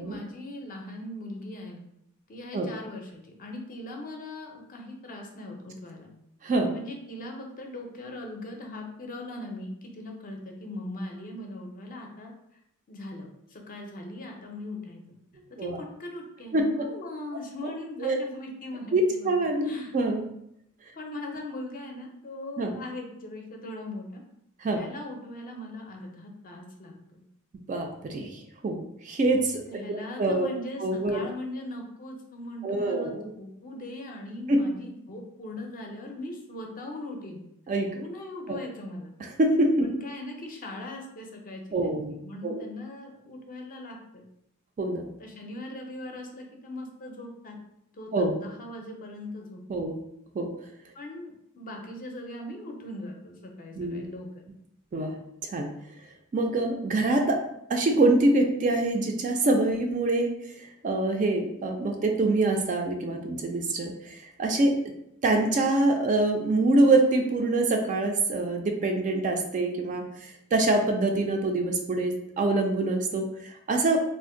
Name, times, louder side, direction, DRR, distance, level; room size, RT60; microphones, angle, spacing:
voice 1, 0.0-1.8 2.3-6.1 6.7-12.3 12.9-15.0 15.6-19.9 20.9-24.2 24.7-27.2 29.7-37.4 37.9-39.1 39.8-44.2 45.2-47.6 47.9-49.9 50.9-54.5, left 1 dB, 40° left, 1 dB, 0.5 m, -40 dB
voice 2, 18.9-20.3 22.6-22.7 24.6-24.8 27.7-28.3 28.6-29.6 29.9-30.5 30.8-31.2 32.6-33.3 34.5-34.6 37.7-37.9 38.5-38.6 39.4-39.9 41.7-42.1 42.4-42.6 44.8-45.1 48.1-48.3 49.7-50.0 50.3-50.5 53.8-54.0 54.9-55.1 55.5-55.7 56.3-57.4 57.7-60.3 60.8-64.7 65.2-74.0, right 2 dB, 35° right, 3 dB, 0.3 m, -25 dB
2.5 x 2.1 x 3.6 m, 0.77 s
head